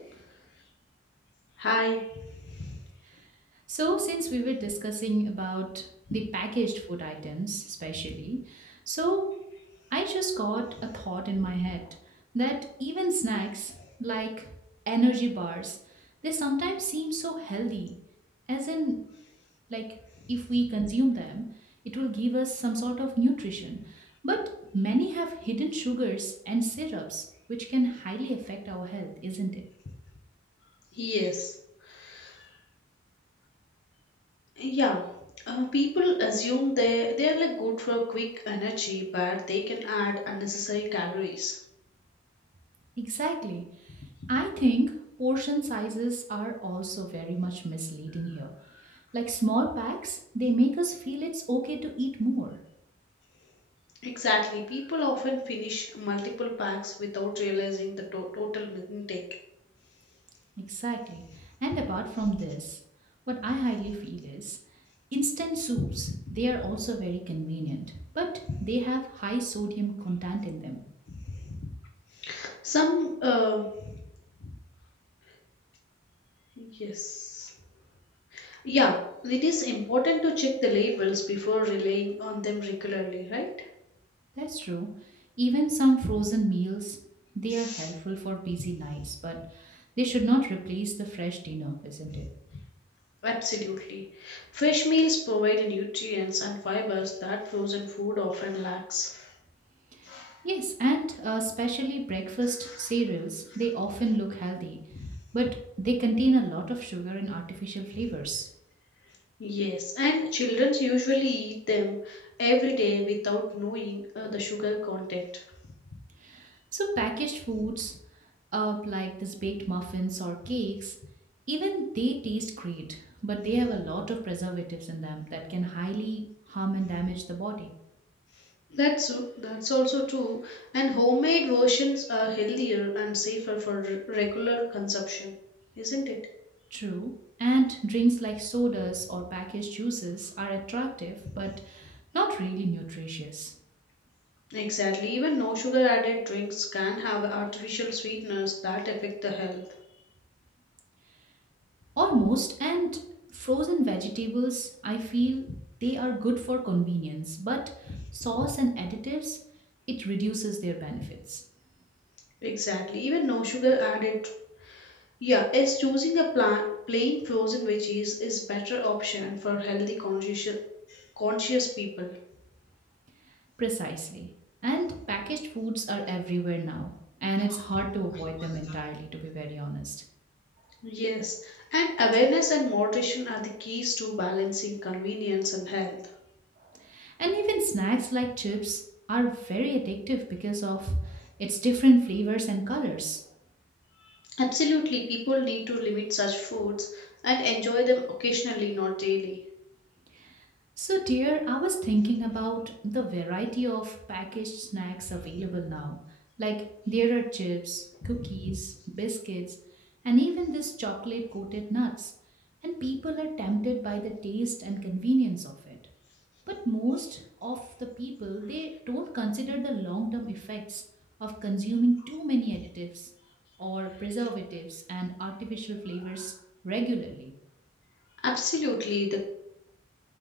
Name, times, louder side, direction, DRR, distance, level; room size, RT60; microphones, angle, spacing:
voice 1, 1.6-2.0 2.5-2.8 30.9-31.5 31.8-32.4 34.6-35.1 35.5-41.6 54.0-59.2 66.3-66.4 71.1-71.6 72.2-73.9 76.6-77.5 78.3-79.0 79.2-83.7 87.5-87.9 93.2-99.3 100.0-100.4 102.4-102.9 104.9-105.1 109.4-115.2 128.7-135.3 135.8-136.2 144.5-149.6 162.4-164.2 164.6-166.6 166.9-170.5 170.9-172.1 177.5-177.7 178.1-178.8 180.8-186.0 194.1-199.4 208.4-208.5 224.0-224.1 225.3-225.5 226.0-226.3 228.2-229.2, left 2 dB, 65° left, 1 dB, 0.5 m, -28 dB
voice 2, 3.7-5.7 6.1-9.2 9.9-10.6 10.9-11.8 12.3-13.7 14.0-14.3 14.9-15.8 16.2-17.9 18.5-19.0 19.7-19.8 20.3-21.4 21.9-23.8 24.2-24.4 24.7-27.2 27.7-29.5 43.0-43.6 44.3-44.9 45.2-48.5 49.1-52.6 60.7-61.2 61.6-62.8 63.3-64.6 65.1-67.8 68.1-68.3 68.6-70.8 84.4-84.9 85.4-87.0 87.4-89.4 90.0-92.2 100.4-104.8 105.3-105.5 105.8-108.5 116.7-117.9 118.5-120.9 121.5-126.2 126.5-127.7 136.7-137.1 137.4-141.8 142.1-143.5 152.0-152.9 153.3-155.4 155.8-157.6 158.1-159.4 160.0-161.4 173.6-174.3 174.6-176.9 177.2-179.9 186.9-188.8 189.1-191.0 191.4-193.2 200.8-202.6 202.9-206.0 206.4-206.5 206.9-209.4 210.0-212.1 212.6-215.8 216.7-217.6 218.0-220.8 221.2-222.9 223.6-226.3 226.6-227.3, right 2 dB, 45° right, 3 dB, 0.6 m, -29 dB
3.6 x 3.4 x 3.7 m, 0.80 s
head